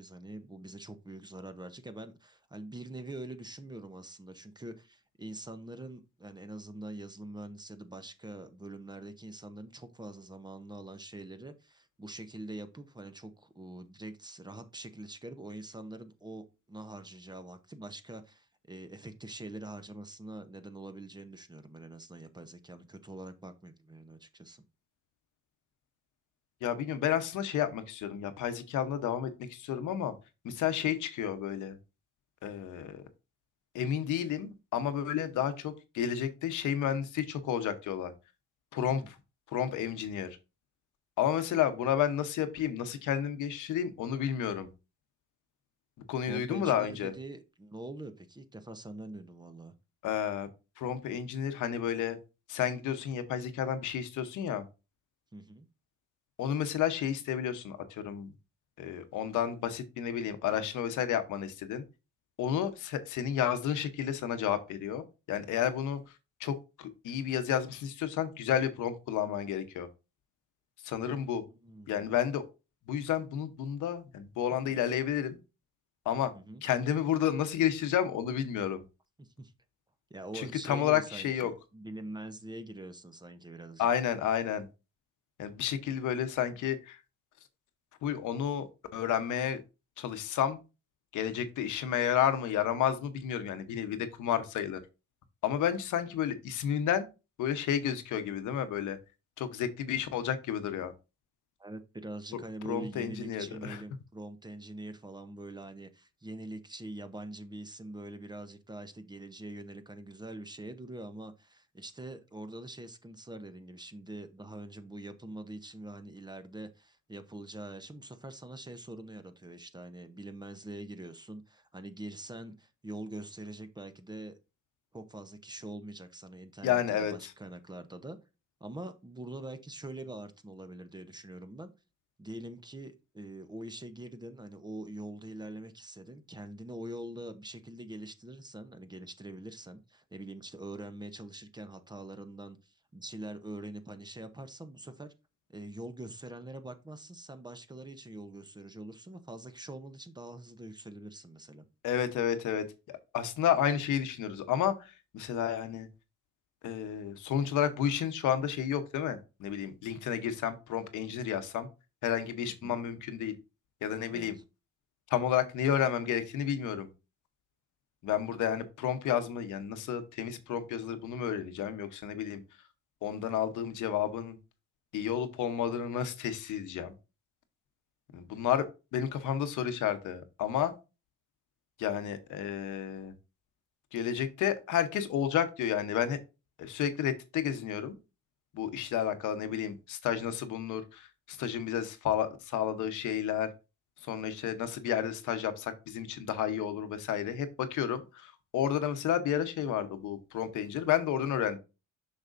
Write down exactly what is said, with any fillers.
Hani bu bize çok büyük zarar verecek. Ya ben hani bir nevi öyle düşünmüyorum aslında. Çünkü insanların yani en azından yazılım mühendisi ya da başka bölümlerdeki insanların çok fazla zamanını alan şeyleri bu şekilde yapıp hani çok e, direkt rahat bir şekilde çıkarıp o insanların ona harcayacağı vakti başka e, efektif şeyleri harcamasına neden olabileceğini düşünüyorum ben en azından yapay zekanın kötü olarak bakmıyorum yani açıkçası. Ya bilmiyorum, ben aslında şey yapmak istiyordum. Yapay zekamla devam etmek istiyorum ama mesela şey çıkıyor böyle. eee, Emin değilim ama böyle daha çok gelecekte şey mühendisliği çok olacak diyorlar. Prompt, prompt engineer. Ama mesela buna ben nasıl yapayım, nasıl kendimi geliştireyim onu bilmiyorum. Bu konuyu Prompt duydun mu daha engineer önce? dediği ne oluyor peki? İlk defa senden duydum valla. Eee prompt engineer hani böyle sen gidiyorsun yapay zekadan bir şey istiyorsun ya. Hı hı. Onu mesela şey isteyebiliyorsun, atıyorum e, ondan basit bir ne bileyim araştırma vesaire yapmanı istedin. Onu se- senin yazdığın şekilde sana cevap veriyor. Yani eğer bunu çok iyi bir yazı yazmasını istiyorsan güzel bir prompt kullanman gerekiyor. Sanırım bu. Yani Hmm. ben de bu yüzden bunu bunda yani bu alanda ilerleyebilirim. Hı Ama hı. kendimi burada nasıl geliştireceğim onu bilmiyorum. Ya o Çünkü tam şey gibi olarak şey sanki yok. bilinmezliğe giriyorsun sanki birazcık. Aynen aynen. Yani bir şekilde böyle sanki full onu öğrenmeye çalışsam gelecekte işime yarar mı, yaramaz mı bilmiyorum yani. Bir nevi de kumar sayılır. Ama bence sanki böyle isminden böyle şey gözüküyor gibi değil mi? Böyle çok zevkli bir iş olacak gibi duruyor. Evet birazcık Pro- hani böyle Prompt engineer. yenilikçi böyle prompt engineer falan böyle hani yenilikçi yabancı bir isim böyle birazcık daha işte geleceğe yönelik hani güzel bir şeye duruyor ama işte orada da şey sıkıntısı var dediğin gibi şimdi daha önce bu yapılmadığı için ve hani ileride yapılacağı için bu sefer sana şey sorunu yaratıyor işte hani bilinmezliğe giriyorsun hani girsen yol gösterecek belki de çok fazla kişi olmayacak sana Yani internette de başka evet. kaynaklarda da. Ama burada belki şöyle bir artın olabilir diye düşünüyorum ben. Diyelim ki e, o işe girdin, hani o yolda ilerlemek istedin. Kendini o yolda bir şekilde geliştirirsen, hani geliştirebilirsen, ne bileyim işte öğrenmeye çalışırken hatalarından bir şeyler öğrenip hani şey yaparsan bu sefer e, yol gösterenlere bakmazsın. Sen başkaları için yol gösterici olursun ve fazla kişi olmadığı için daha hızlı da yükselebilirsin mesela. Evet evet evet. Ya aslında aynı şeyi düşünüyoruz ama mesela yani e, sonuç olarak bu işin şu anda şeyi yok değil mi? Ne bileyim LinkedIn'e girsem prompt engineer yazsam herhangi bir Hı iş hı. bulmam mümkün değil. Ya da ne Evet. bileyim tam olarak neyi öğrenmem gerektiğini bilmiyorum. Ben burada yani prompt yazma yani nasıl temiz prompt yazılır bunu mu öğreneceğim yoksa ne bileyim ondan aldığım cevabın iyi olup olmadığını nasıl test edeceğim? Yani bunlar benim kafamda soru işareti ama yani eee, gelecekte herkes olacak diyor yani ben he- sürekli Reddit'te geziniyorum. Bu işle alakalı ne bileyim staj nasıl bulunur, stajın bize fa- sağladığı şeyler, sonra işte nasıl bir yerde staj yapsak bizim için daha iyi olur vesaire hep bakıyorum. Orada da mesela bir ara şey vardı bu prompt engineer ben de oradan öğrendim.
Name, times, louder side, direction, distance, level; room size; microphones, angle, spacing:
voice 1, 0.0-24.6 38.9-39.1 46.2-49.7 55.3-55.7 71.6-72.1 76.3-76.6 79.2-79.5 80.1-83.9 101.6-124.4 124.9-128.2 128.6-131.7 132.2-145.1 145.5-151.7 162.5-162.7 164.1-164.4, right 1 dB, 15° right, 0.7 m, -44 dB
voice 2, 26.6-30.1 30.4-31.8 32.4-33.0 33.7-38.1 38.7-39.0 39.5-40.4 41.2-44.7 46.1-47.1 50.0-50.5 50.8-52.2 52.5-54.6 56.4-58.3 58.8-61.8 62.4-66.0 66.4-69.9 70.8-71.4 71.9-72.4 72.9-75.4 76.0-76.3 76.6-78.8 80.3-81.5 83.8-84.7 85.4-87.0 88.0-89.6 90.0-90.6 91.1-94.8 95.4-97.1 97.4-99.0 99.4-100.9 102.3-103.8 126.6-127.1 151.8-155.9 156.6-161.7 162.0-163.3 163.8-164.4 165.1-166.9 168.0-172.4 173.0-174.4 174.9-176.9 178.1-178.7 178.9-180.7 181.8-183.1 183.9-186.2 186.6-187.9 188.5-193.5 194.0-201.6, left 9 dB, 80° left, 0.9 m, -31 dB
6.3 x 5.8 x 2.5 m
cardioid pair, 90°, 30 cm